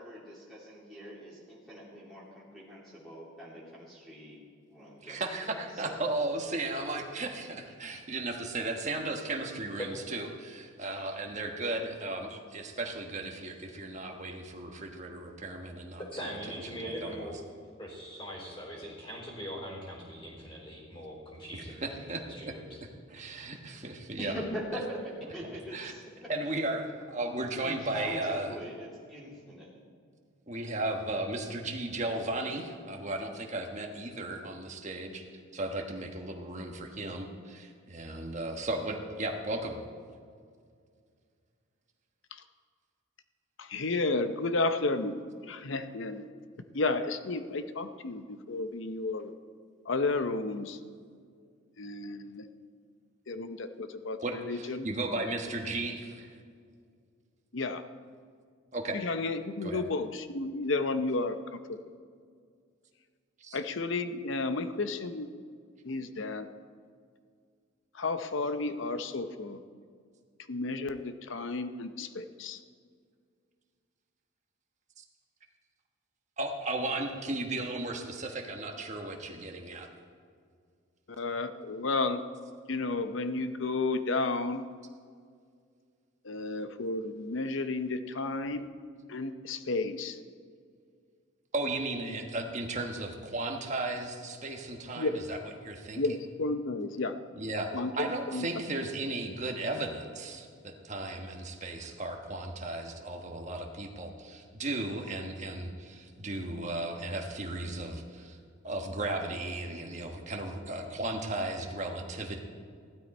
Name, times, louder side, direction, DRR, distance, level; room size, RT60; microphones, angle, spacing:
voice 1, 0.0-4.4 4.7-5.2 24.2-25.0 25.3-26.0 27.6-29.7, equal, ahead, -7 dB, 2.5 m, -42 dB
voice 2, 5.0-16.3 16.7-17.3 21.5-22.5 23.1-24.4 25.3-25.9 26.3-28.6 30.5-35.3 35.5-39.8 54.2-56.4 58.7-59.0 59.6-59.8 63.4-63.6 75.0-75.1 76.4-79.9 91.5-96.0 97.4-97.7 97.9-108.4 108.6-112.4, right 2 dB, 35° right, 2 dB, 1.3 m, -35 dB
voice 3, 16.0-17.3 17.8-22.8, equal, 25° left, -3 dB, 4.1 m, -41 dB
voice 4, 43.6-46.3 46.7-49.3 49.9-50.8 51.8-52.5 53.3-54.9 57.5-57.8 58.9-61.4 63.5-65.3 65.8-66.5 67.9-69.6 70.5-72.6 81.2-82.2 82.7-84.7 86.2-88.6 89.1-90.2 92.0-92.1 95.0-95.2 96.0-97.1 97.7-98.5, left 3 dB, 65° left, 10 dB, 0.7 m, -32 dB
15.5 x 12.5 x 4.2 m, 2.1 s
head